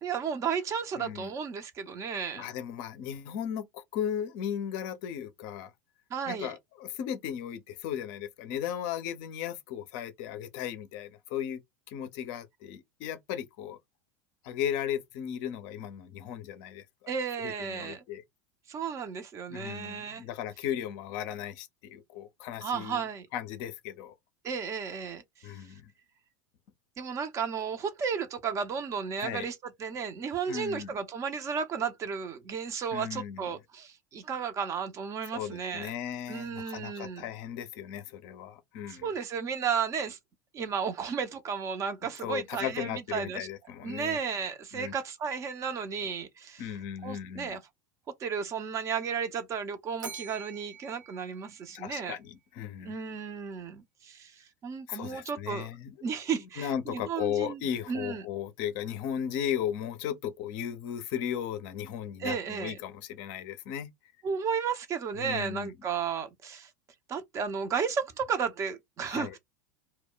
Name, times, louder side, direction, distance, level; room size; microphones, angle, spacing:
voice 1, 0.0-2.5 6.1-6.5 17.1-18.0 18.7-20.2 22.6-23.3 24.4-25.7 27.0-35.9 36.3-37.3 38.9-40.2 40.5-43.5 43.8-46.8 47.0-47.6 48.2-52.2 52.8-55.7 56.0-58.2 62.2-62.8 64.2-66.7 67.1-69.4, right 6 dB, 30° right, 0.6 m, -33 dB
voice 2, 1.0-1.3 2.3-5.7 6.3-11.6 11.9-13.8 14.4-17.1 17.4-18.2 19.5-23.0 23.3-24.1 25.4-25.9 29.2-29.5 30.5-31.0 32.9-33.5 35.3-39.0 42.2-44.2 44.7-44.9 46.6-47.6 51.7-53.0 54.9-55.9 56.6-63.9 65.2-65.7 69.1-69.4, left 9 dB, 50° left, 0.5 m, -36 dB
Bell, 50.0-52.3, right 5 dB, 80° right, 0.8 m, -46 dB
2.2 x 2.1 x 3.7 m
figure-of-eight pair, 80°, 9 cm